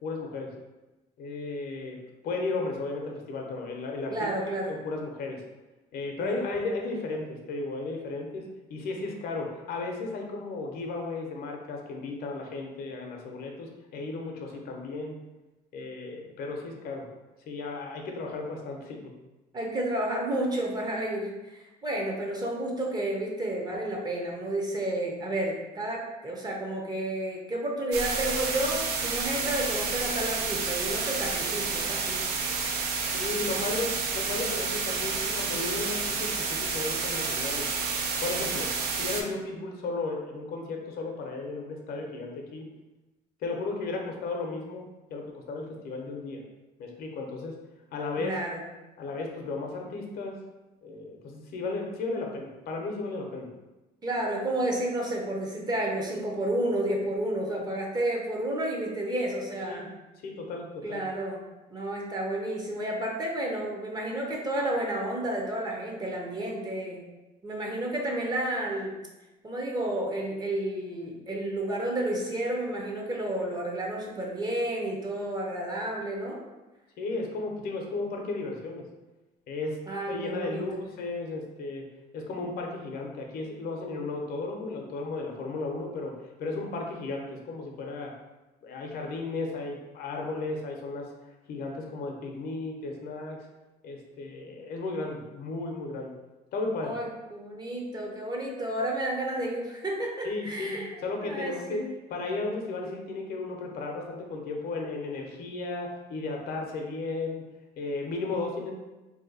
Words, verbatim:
puras mujeres. Eh, pueden ir hombres, obviamente, al festival, pero en la, en la fila Claro, son claro. puras mujeres. Eh, pero hay, hay, de hay de diferentes, te digo, hay de diferentes. Y sí, sí es caro. A veces hay como giveaways de marcas que invitan a la gente a ganarse boletos. He ido mucho así también. Eh, pero sí es caro. Sí, ya hay que trabajar bastante. Hay que trabajar mucho para ir. Bueno, pero son gustos que, viste, valen la pena. Uno dice, a ver, cada, o sea, como que, ¿qué oportunidad tengo yo si no es esta de conocer a tal artista? Y no se sacrificio, es así. Y lo malo, lo malo es que aquí también cuando viene un sitio específico de estos nacionales. Por ejemplo, si hubiera venido Pitbull solo en un concierto solo para él en un estadio gigante aquí, te lo juro que hubiera costado lo mismo que lo que costaba el festival de un día. ¿Me explico? Entonces, a la vez, Claro. a la vez, pues veo más artistas. Eh, pues sí vale, sí vale la pena. Para mí sí vale la pena. Claro, es como decir, no sé, por decirte algo, cinco por uno, diez por uno, o sea, pagaste por uno y viste diez, o sea, Sí, sí, total, total. claro, no, está buenísimo. Y aparte, bueno, me imagino que toda la buena onda de toda la gente, el ambiente, me imagino que también la, como digo, el, el, el lugar donde lo hicieron, me imagino que lo, lo arreglaron súper bien y todo agradable, ¿no? Sí, es como, digo, es como un parque de diversiones. Es, se Ay, qué llena de bonito. luces, este, es como un parque gigante. Aquí es- lo hacen en un autódromo, el autódromo de la Fórmula Uno, pero, pero es un parque gigante. Es como si fuera, hay jardines, hay árboles, hay zonas gigantes como de picnic, de snacks. Este, es muy grande, muy, muy grande. Está muy padre. Ay, qué bonito, qué bonito. Ahora me dan ganas de ir. Sí, sí, solo que Ay, tenemos que, sí. para ir a un festival sí tiene que uno preparar bastante con tiempo en, en energía, hidratarse bien, eh, mínimo dos,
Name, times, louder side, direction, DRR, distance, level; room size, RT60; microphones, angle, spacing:
voice 1, 0.0-0.5 1.2-2.0 2.2-5.4 5.9-8.4 8.7-15.2 15.7-17.1 17.5-19.1 33.1-37.7 38.2-38.7 39.0-42.7 43.4-44.8 45.1-46.4 46.8-47.5 47.9-48.4 49.0-50.4 50.8-53.5 59.7-59.9 60.2-61.0 77.0-78.8 79.5-79.8 80.1-81.8 82.1-88.1 88.6-91.1 91.5-93.4 93.8-96.1 96.5-97.0 100.2-101.8 102.1-107.4 107.8-108.7, left 3 dB, 65° left, 1 dB, 0.6 m, -34 dB
voice 2, 4.1-4.7 6.2-6.6 19.5-32.3 33.4-33.7 48.2-48.6 54.0-59.9 60.8-61.4 61.7-67.0 67.4-68.9 69.4-76.4 79.9-80.6 96.8-100.9 101.2-101.9, right 1 dB, 25° right, -1 dB, 0.7 m, -31 dB
sound 1, 27.9-39.2, right 4 dB, 75° right, 0.5 m, -30 dB
2.7 x 2.2 x 3.9 m, 1.1 s
cardioid pair, 110°, 17 cm